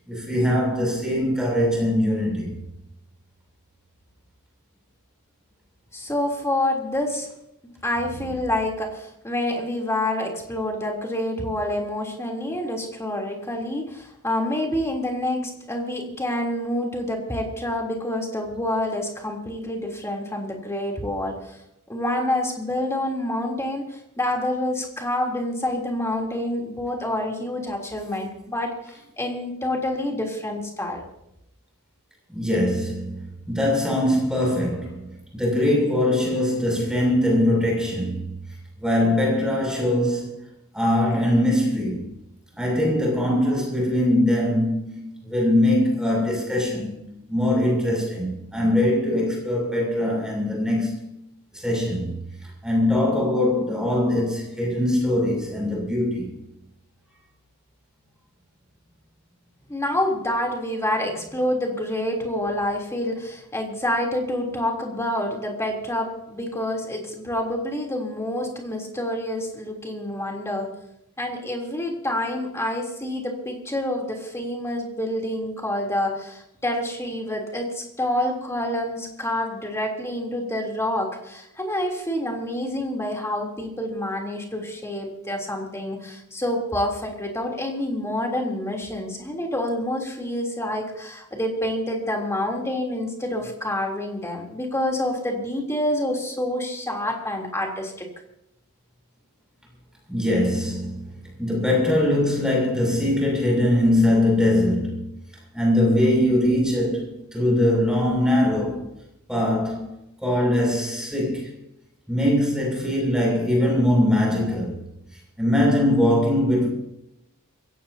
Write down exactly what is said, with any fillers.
if we have the same courage and unity. So for this, I feel like when we were explored the great whole emotionally and historically, uh, maybe in the next uh, we can move to the Petra because the world is completely different from the Great Wall. One is built on mountain, the other is carved inside the mountain. Both are huge achievement, but in totally different style. Yes, that sounds perfect. The Great Wall shows the strength and protection, while Petra shows art and mystery. I think the contrast between them will make our discussion more interesting. I'm ready to explore Petra and the next session and talk about all its hidden stories and the beauty. Now that we have explored the Great Wall, I feel excited to talk about the Petra because it's probably the most mysterious looking wonder. And every time I see the picture of the famous building called the Tertiary with its tall columns carved directly into the rock, and I feel amazing by how people manage to shape their something so perfect without any modern machines, and it almost feels like they painted the mountain instead of carving them because of the details are so sharp and artistic. Yes, the Petra looks like the secret hidden inside the desert, and the way you reach it through the long, narrow path called as Swick makes it feel like even more magical. Imagine walking with,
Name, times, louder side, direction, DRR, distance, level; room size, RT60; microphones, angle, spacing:
voice 1, 0.1-2.6 32.3-38.4 38.8-40.4 40.7-42.1 42.6-47.0 47.3-51.0 51.5-52.1 52.6-56.3 100.1-105.1 105.5-108.9 109.3-109.9 110.2-111.5 112.1-114.8 115.4-116.7, left 1 dB, 5° right, -2 dB, 7.2 m, -22 dB
voice 2, 5.9-7.3 7.8-21.6 21.9-31.0 59.7-70.7 71.2-98.1, left 1 dB, 10° left, 0 dB, 3.4 m, -27 dB
23.5 x 17.0 x 2.9 m, 0.82 s
head